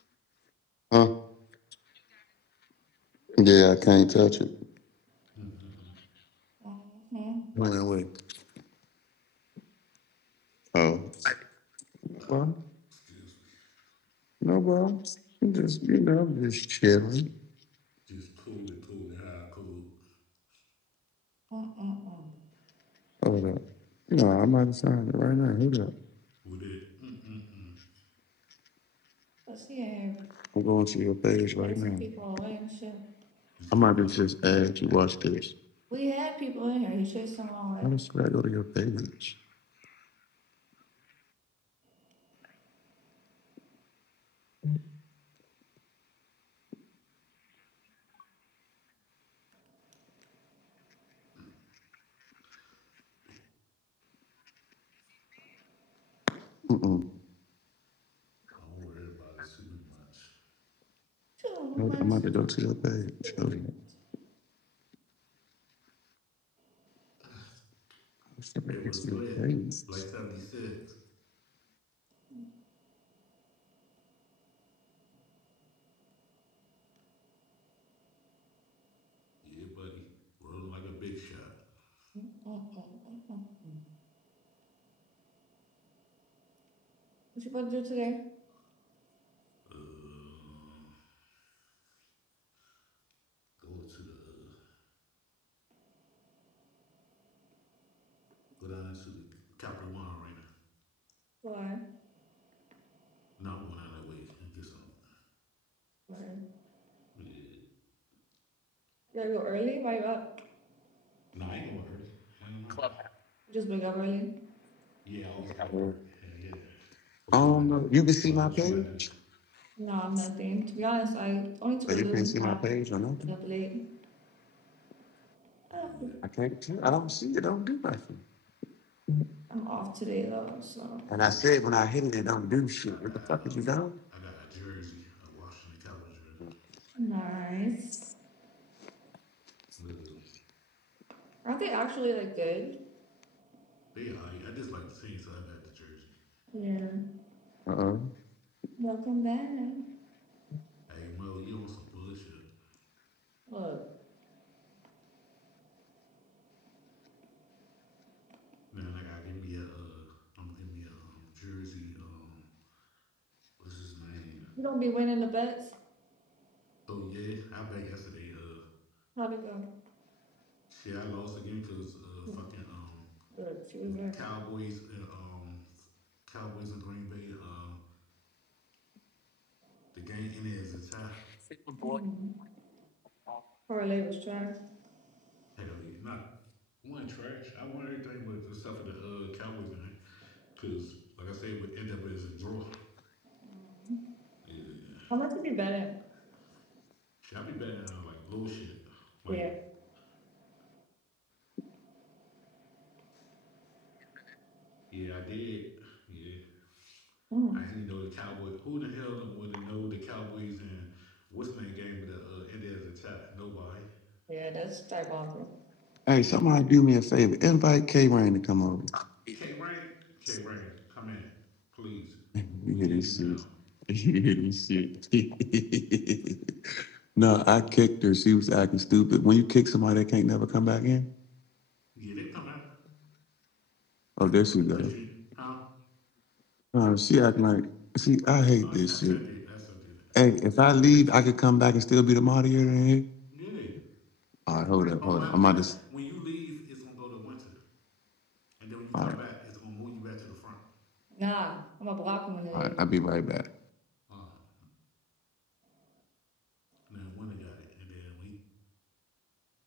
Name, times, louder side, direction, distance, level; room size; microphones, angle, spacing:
voice 1, 3.3-4.5 7.6-8.1 10.7-11.4 12.1-12.5 14.4-15.1 15.4-17.3 23.2-23.6 24.1-25.9 30.6-32.0 33.7-35.5 37.8-39.3 44.6-44.8 56.7-57.0 61.8-63.1 63.4-63.7 68.4-68.5 69.4-69.6 112.8-112.9 115.6-115.9 117.3-118.8 121.9-123.3 126.4-128.2 129.1-129.2 131.1-133.9 136.4-136.5 147.7-148.1 150.5-150.6 181.7-182.0 183.3-183.4 216.1-219.4 220.3-220.4 222.3-223.4 223.9-226.4 226.6-226.9 227.2-231.1 234.2-234.9 236.7-237.7 237.9-239.2 240.1-243.0 244.5-245.7 248.9-249.1 252.5-253.4, left 7 dB, 35° left, 0.5 m, -25 dB
voice 2, 5.3-5.9 12.2-12.3 12.9-13.8 18.1-20.2 20.5-20.6 26.4-28.0 33.6-34.1 44.7-44.9 51.3-51.5 52.4-52.8 53.3-53.4 58.6-60.5 67.2-67.6 67.9-68.0 68.7-69.4 69.9-71.0 79.4-80.1 80.4-82.1 89.7-92.1 92.6-92.8 93.6-94.8 98.6-99.2 99.6-100.5 103.4-105.2 106.1-106.2 107.1-107.6 111.3-113.0 115.0-116.9 117.3-117.7 118.2-119.2 125.7-126.2 131.2-131.5 132.9-133.6 134.1-136.5 139.8-140.2 143.9-146.2 150.9-152.8 158.7-163.0 163.6-164.6 166.9-168.7 170.7-173.1 173.9-175.9 176.3-178.0 179.9-181.3 185.6-186.2 186.8-192.8 194.4-195.2 196.3-196.7 197.2-199.5 200.0-200.1 204.9-207.1 207.5-214.0 216.2-216.5 219.3-221.3 221.7-222.2 222.7-223.5 232.0-232.8 234.3-235.1 235.3-235.6 237.2-237.3 238.6-240.2 243.3-243.7 245.0-247.6 248.6-250.6 254.1-254.4 256.9-258.3, left 2 dB, 60° left, 4.4 m, -44 dB
voice 3, 6.6-7.5 21.5-22.4 29.5-30.2 31.6-33.0 35.9-38.0 61.4-62.4 63.2-63.7 72.3-72.5 82.1-83.8 87.3-88.2 101.4-101.8 106.1-106.4 109.1-110.2 113.5-114.3 119.8-122.8 123.3-123.8 124.7-124.8 125.0-126.1 126.8-127.0 127.3-127.4 129.5-131.1 136.9-138.6 139.0-139.1 141.1-142.8 143.5-143.6 146.5-147.1 147.6-147.7 148.8-149.9 153.5-153.8 164.6-165.8 169.2-169.7 172.3-172.4 173.3-174.2 181.8-182.4 183.7-184.6 184.9-185.0 185.3-185.4 193.4-194.1 195.1-196.0 199.3-199.5 201.7-202.0 202.7-203.4 203.8-204.0 204.5-204.6 207.3-207.6 214.3-215.5 251.1-252.8, right 1 dB, 25° right, 2.9 m, -35 dB
13.5 x 11.5 x 5.6 m
cardioid pair, 90°, 30 cm